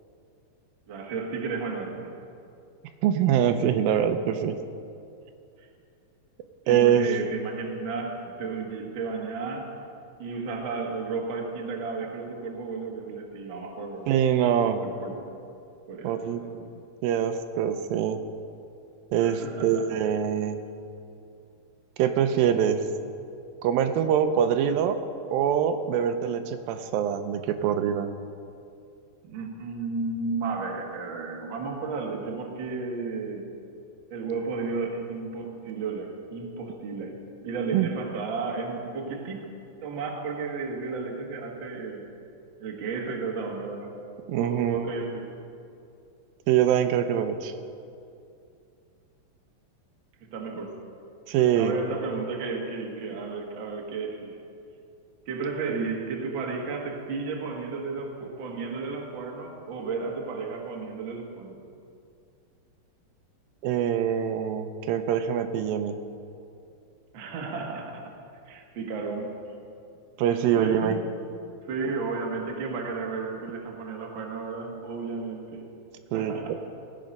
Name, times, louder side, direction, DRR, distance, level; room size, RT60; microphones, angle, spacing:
voice 1, 0.9-2.1 5.6-5.7 6.6-9.7 10.2-14.1 14.7-15.2 15.9-16.7 19.2-19.9 29.2-33.5 34.1-39.5 39.8-42.1 42.6-43.9 44.3-45.3 50.2-50.8 51.6-54.4 55.3-61.6 67.1-68.1 68.5-69.3 70.6-71.0 71.6-75.7 76.1-76.5, right 4 dB, 50° right, 0 dB, 1.5 m, -33 dB
voice 2, 3.0-4.6 6.7-7.1 14.1-14.8 16.0-16.4 17.0-18.2 19.1-20.6 22.0-22.8 23.6-25.0 25.3-28.1 37.7-37.9 44.3-44.9 46.5-47.5 51.3-51.7 63.6-66.0 70.2-71.0 76.1-76.5, right 9 dB, 85° right, 8 dB, 2.4 m, -24 dB
17.5 x 8.9 x 5.3 m, 2.5 s
omnidirectional pair, 4.1 m